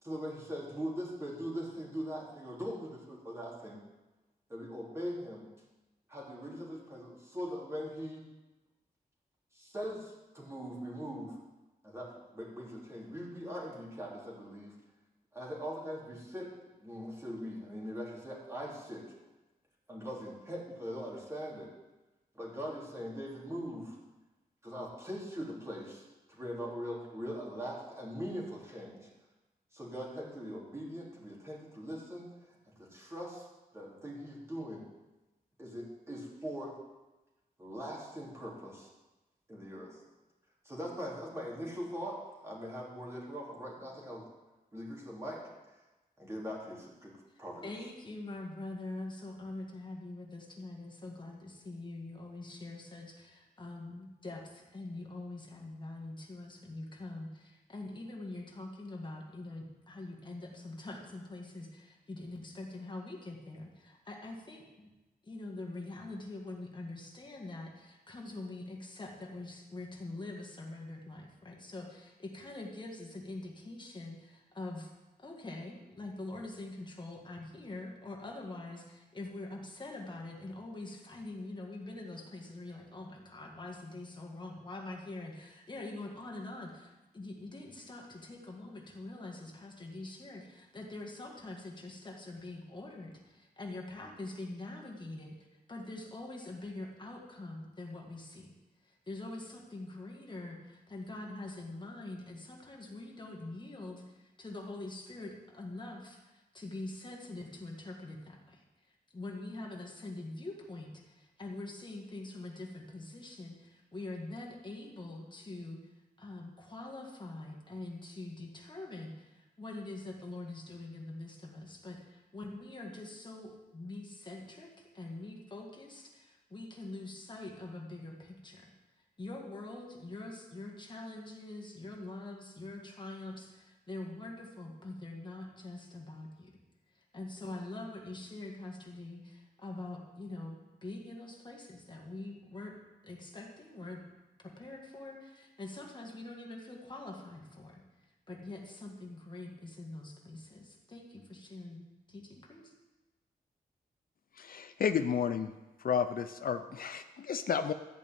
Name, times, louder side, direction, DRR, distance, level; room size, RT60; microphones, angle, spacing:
voice 1, 0.0-3.8 4.5-5.5 6.1-8.2 9.5-11.4 11.8-14.7 15.3-16.5 16.8-19.1 19.9-21.7 22.3-24.0 24.6-29.1 29.7-32.3 32.8-33.5 33.7-34.9 35.6-36.8 37.6-38.9 39.5-40.0 40.6-42.2 42.4-44.3 44.7-45.4 46.2-47.7, equal, 15° right, -4 dB, 3.2 m, -41 dB
voice 2, 47.6-64.9 65.2-74.9 75.2-95.3 95.7-98.5 98.8-108.6 109.1-115.8 116.2-128.7 129.2-136.5 136.9-140.6 140.8-142.8 143.0-144.0 144.4-147.8 148.3-152.7, left 2 dB, 30° left, 0 dB, 1.9 m, -44 dB
voice 3, 154.4-155.5 155.8-157.7, left 7 dB, 70° left, 10 dB, 0.5 m, -32 dB
13.5 x 5.3 x 9.0 m, 1.1 s
wide cardioid pair, 130°, 16 cm